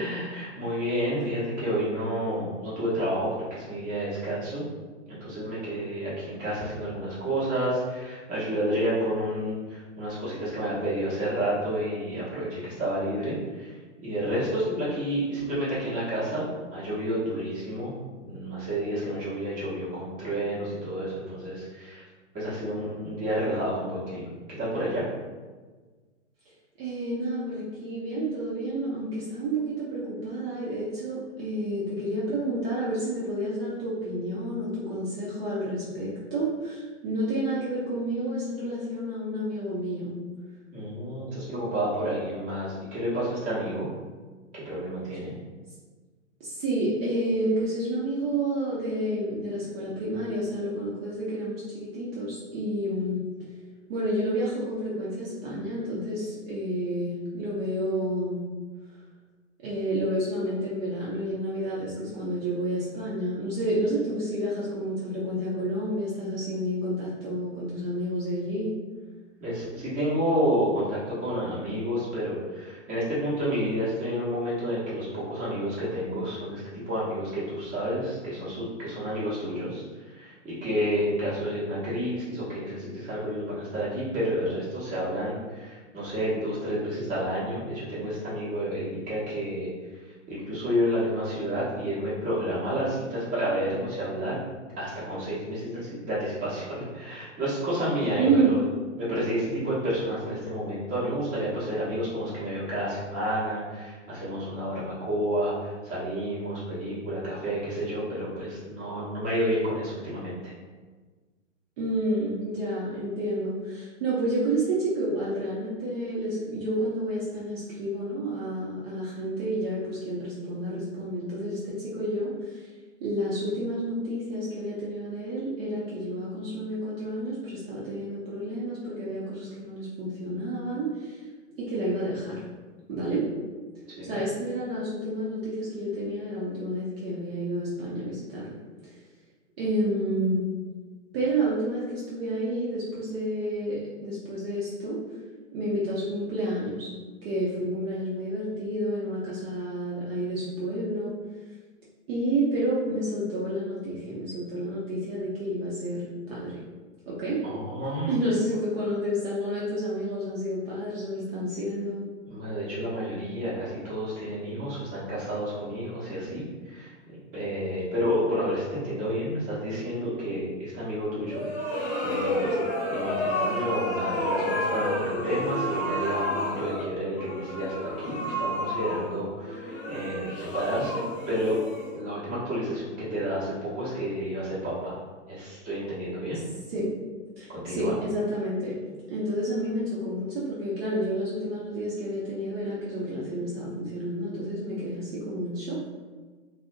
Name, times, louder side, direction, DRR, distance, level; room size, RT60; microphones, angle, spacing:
voice 1, 0.0-4.6 5.1-17.9 18.2-22.0 22.3-25.0 40.7-43.9 44.5-45.3 69.4-89.7 90.3-94.4 94.8-98.6 99.0-110.5 134.0-134.1 157.4-158.1 162.2-172.5 172.9-181.6 181.9-185.0 185.3-186.4 187.5-187.9, equal, 20° right, -9 dB, 1.0 m, -30 dB
voice 2, 26.8-40.1 46.4-53.2 53.9-58.4 59.6-68.7 98.2-98.5 111.8-122.7 123.0-131.2 131.6-132.4 132.9-133.3 134.0-138.6 138.8-138.9 139.6-140.5 141.1-145.0 145.5-146.9 147.2-151.1 152.1-156.6 157.1-157.4 158.1-162.1 186.3-186.4 186.7-186.9 187.4-188.8 189.1-195.8, right 1 dB, 50° right, -7 dB, 0.6 m, -30 dB
sound 1, 171.3-182.3, left 1 dB, 25° left, 0.6 m, -30 dB
2.4 x 2.1 x 2.5 m, 1.4 s
hypercardioid pair, 130°, 38 cm